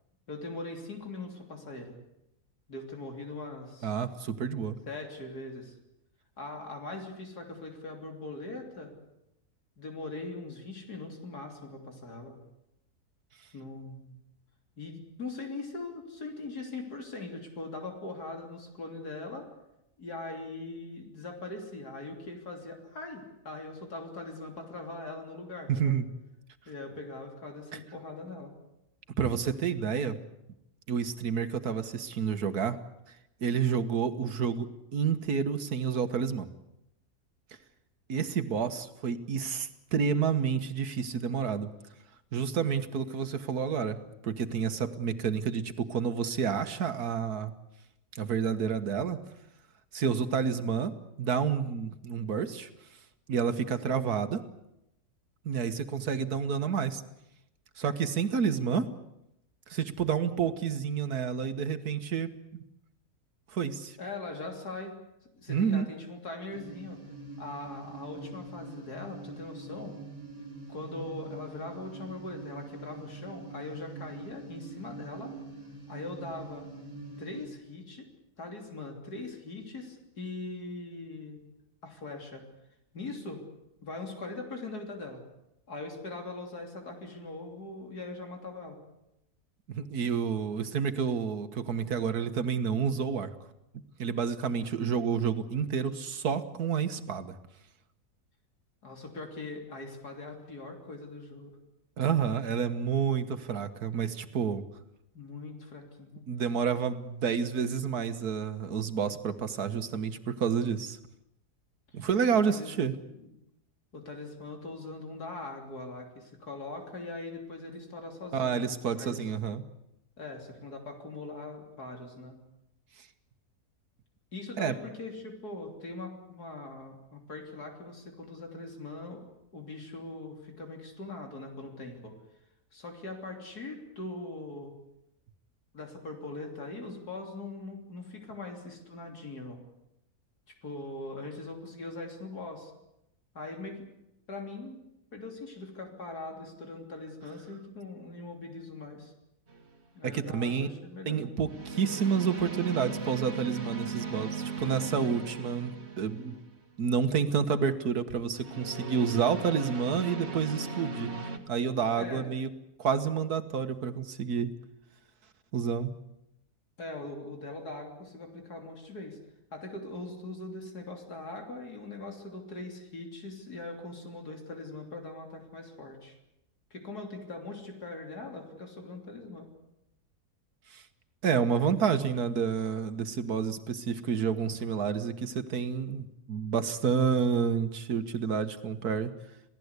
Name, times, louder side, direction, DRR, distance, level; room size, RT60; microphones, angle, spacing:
voice 1, 0.3-2.0 2.7-3.9 4.9-5.8 6.4-8.9 9.8-12.3 13.5-14.2 14.8-19.5 20.0-26.0 26.7-28.5 64.0-65.0 65.4-67.0 67.4-69.9 70.7-75.3 75.9-76.7 77.2-78.1 78.4-81.5 81.8-82.4 82.9-83.4 83.8-85.2 85.7-88.8 98.8-101.6 105.1-106.3 112.0-112.1 112.4-112.7 113.0-113.3 113.9-119.2 120.2-122.4 124.3-129.3 129.5-132.1 132.7-134.8 135.7-139.6 140.6-142.7 143.3-143.9 144.3-144.8 145.1-149.1 150.0-151.3 162.0-162.3 166.8-169.2 169.5-176.2 176.7-179.5, left 2 dB, 85° left, 3 dB, 3.8 m, -41 dB
voice 2, 3.8-4.8 25.7-26.1 27.7-27.8 29.2-30.2 30.9-32.8 33.4-36.5 38.1-41.7 42.3-47.5 48.1-49.2 49.9-50.9 51.2-52.7 53.3-54.4 55.5-57.0 57.8-58.9 59.7-62.3 63.5-64.0 65.5-65.9 89.7-93.3 94.0-97.4 102.0-104.6 106.3-111.0 111.9-112.9 118.3-119.6 124.6-124.7 150.0-150.7 151.1-156.4 156.8-161.1 161.5-162.5 162.8-164.5 165.5-166.0 180.7-180.8 181.2-189.1, right 6 dB, 75° right, 10 dB, 1.8 m, -29 dB
sound 1, 66.5-77.5, right 3 dB, 20° right, 3.0 m, -44 dB
Breath Voices, 149.5-149.8 151.5-156.5 158.3-161.4, right 5 dB, 45° right, 2.1 m, -37 dB
27.5 x 17.5 x 8.2 m, 0.86 s
omnidirectional pair, 1.6 m